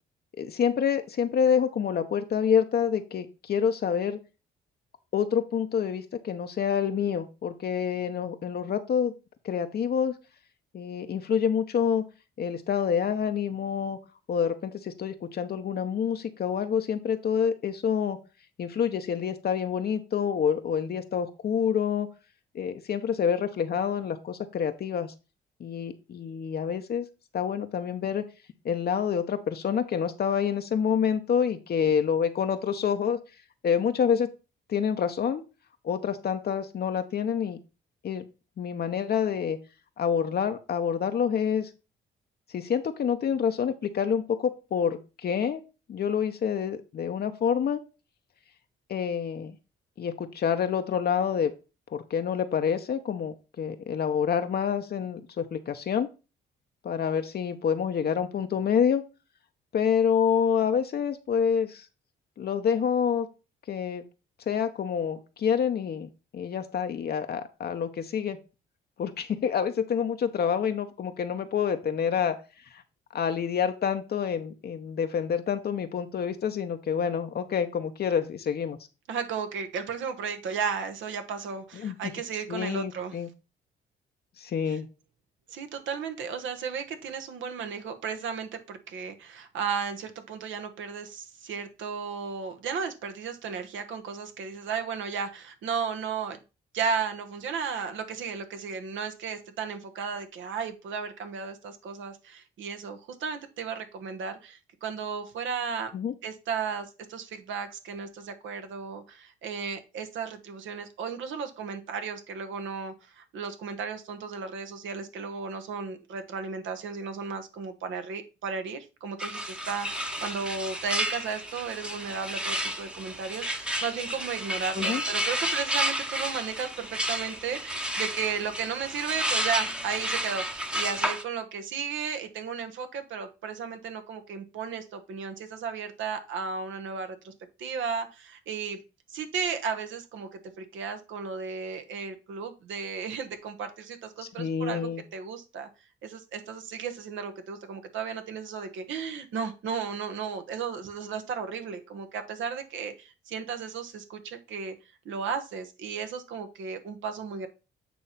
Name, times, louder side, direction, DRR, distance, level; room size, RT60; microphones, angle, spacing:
voice 1, 0.4-4.2 5.1-9.1 9.4-10.2 10.7-12.0 12.4-14.0 14.3-18.2 18.6-22.1 22.5-25.1 25.6-27.1 27.3-28.2 28.6-33.2 33.6-34.3 34.7-35.4 35.8-37.6 38.0-38.2 38.6-39.6 40.0-41.7 42.5-45.6 45.9-47.8 48.9-49.6 50.0-51.5 51.9-56.1 56.8-59.0 59.7-61.9 62.4-63.3 63.7-64.0 64.5-68.4 69.0-72.8 73.1-78.8 81.8-81.9 82.5-83.3 84.4-84.9 105.9-106.1 124.8-125.0 144.4-145.0, left 7 dB, 50° left, 7 dB, 0.8 m, -27 dB
voice 2, 79.1-83.2 84.7-84.8 85.5-96.4 96.7-105.9 106.2-137.3 137.6-138.8 139.1-145.7 146.0-154.7 155.0-157.5, right 6 dB, 75° right, 7 dB, 1.2 m, -34 dB
sound 1, 119.2-131.2, equal, 5° right, 0.9 m, -31 dB
8.5 x 3.1 x 5.7 m, 0.30 s
cardioid pair, 90°, 20 cm